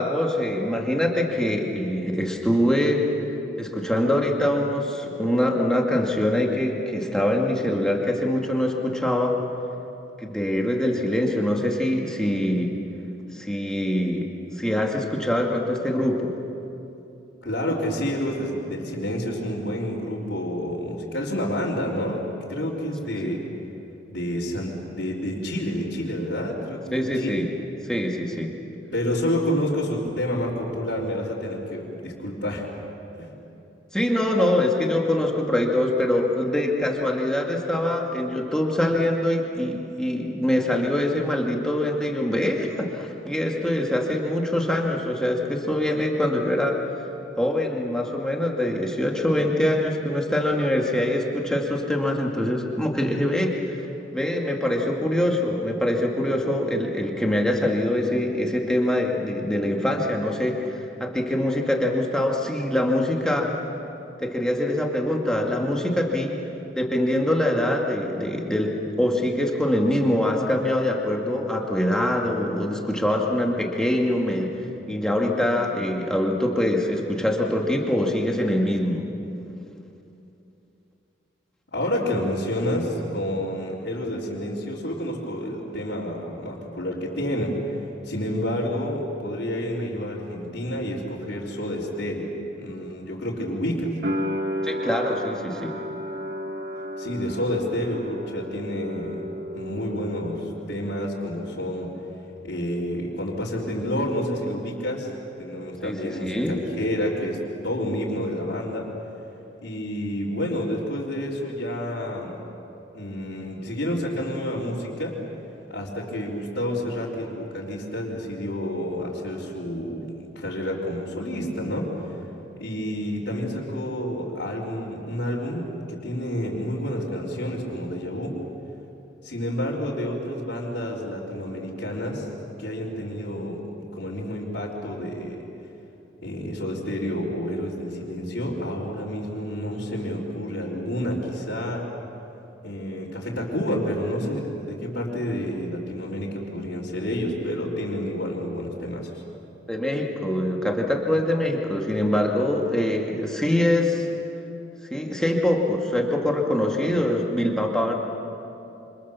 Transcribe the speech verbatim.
José, imagínate que eh, estuve escuchando ahorita unos, una, una canción ahí que, que estaba en mi celular que hace mucho no escuchaba, que- de Héroes del Silencio. No sé si, si, si, si has escuchado de pronto este grupo. Claro que sí, Héroes des- del Silencio es un buen grupo musical, es una banda, ¿no? Creo que es de, de, San- de, de Chile, de Chile, ¿verdad? Creo que es Sí, de sí, Chile. sí, sí, sí, sí. Pero solo conozco su tema más popular, me vas a tener que disculpar. Sí, no, no, es que yo conozco por ahí todos, pero de casualidad estaba en YouTube saliendo y, y, y me salió ese maldito duende y yo, ve, y esto desde hace muchos años, o sea, es que esto viene cuando yo era joven, más o menos de dieciocho, veinte años, que uno está en la universidad y escucha estos temas, entonces como que yo dije, ve, ve, me pareció curioso, me pareció curioso el, el que me haya salido ese, ese tema de, de de la infancia, no sé. ¿A ti qué música te ha gustado? Sí, la música te quería hacer esa pregunta. ¿La música a ti, dependiendo la edad de, de- del, o sigues con el mismo, has cambiado de acuerdo a tu edad o, o escuchabas una en pequeño me- y ya ahorita eh, adulto pues escuchas otro tipo o sigues en el mismo? Ahora que lo mencionas con Héroes del Silencio, solo conozco el tema más popular que tienen. Sin embargo, podría irme yo a Argentina y escoger Soda Stereo. Mm, yo creo que lo ubicas. Sí, claro, sí, sí, sí. Sí, de Soda Stereo, pucha, tiene muy buenos temas como son eh, Cuando pasa el temblor, no sé si lo ubicas. Tenemos Sí, sí, también Música sí. Ligera, que es todo un himno de la banda. Y bueno, después de eso ya mm, siguieron sacando nueva música hasta que Gustavo Cerati, el vocalista, decidió hacer su carrera como solista, ¿no? Y también sacó álbum, un álbum que tiene muy buenas canciones como Deja Vu. Sin embargo, de otras bandas latinoamericanas que hayan tenido como el mismo impacto de eh, Soda Stereo o Héroes del Silencio, ahora mismo no se me ocurre alguna, quizá eh, Café Tacuba, pero no sé de qué parte de Latinoamérica podrían ser ellos, pero tienen igual muy buenos temazos. De México, el Café Tacuba es de México. Sin embargo, eh, sí es, sí, sí hay pocos, hay pocos reconocidos. Vilma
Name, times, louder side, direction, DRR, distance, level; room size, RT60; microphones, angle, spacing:
voice 1, 0.0-3.0 3.6-9.4 10.2-12.7 13.3-16.3 26.9-27.5 27.9-28.5 33.9-46.8 47.4-53.8 54.1-63.5 64.2-66.4 66.7-74.5 74.9-79.0 94.6-95.8 105.8-106.5 149.7-154.1 154.9-157.9, left 1 dB, 5° left, -1 dB, 2.3 m, -24 dB
voice 2, 17.4-23.4 24.1-27.5 28.9-32.7 33.1-33.3 81.7-92.3 92.6-93.9 97.0-99.2 99.5-101.9 102.4-105.1 105.4-108.9 109.6-112.4 112.9-115.2 115.7-122.2 122.6-128.3 129.2-132.3 132.6-133.6 133.9-135.4 136.2-141.9 142.6-149.1, equal, 70° left, -9 dB, 3.9 m, -29 dB
sound 1, 94.0-100.8 101.1-102.0, equal, 55° right, 2.0 m, -33 dB
28.0 x 27.0 x 7.1 m, 2.8 s
head